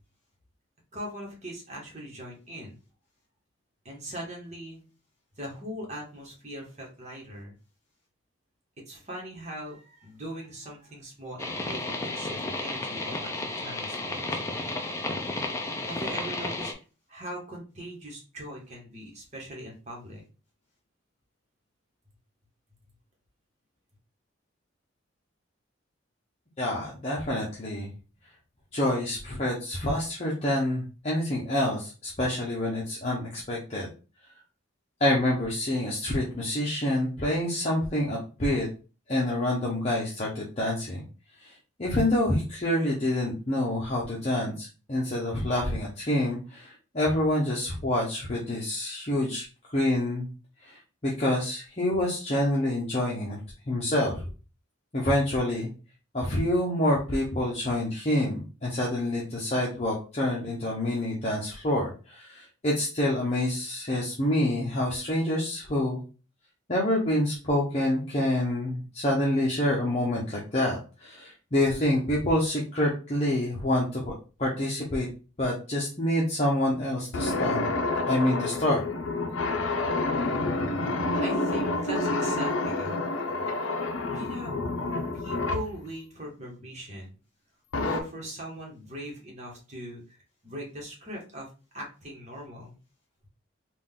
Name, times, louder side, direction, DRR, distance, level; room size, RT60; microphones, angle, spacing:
voice 1, 0.9-2.8 3.8-4.8 5.4-7.5 8.9-14.4 15.8-16.7 17.1-20.2 79.4-83.0 84.1-84.6 85.1-87.1 87.8-92.8, equal, 35° right, -1 dB, 1.3 m, -41 dB
sound 1, 11.4-16.7, left 2 dB, 15° left, 0.5 m, -32 dB
voice 2, 26.6-27.9 28.7-33.9 35.0-38.7 39.1-41.0 41.4-50.3 50.6-53.4 53.7-54.2 54.9-55.7 56.1-66.0 66.7-74.1 74.4-75.1 75.4-77.7 78.1-78.8, left 1 dB, 30° left, -4 dB, 0.8 m, -27 dB
sound 2, 77.1-85.8 87.7-88.0, left 2 dB, 75° left, 0.6 m, -28 dB
3.8 x 2.5 x 3.7 m, 0.34 s
head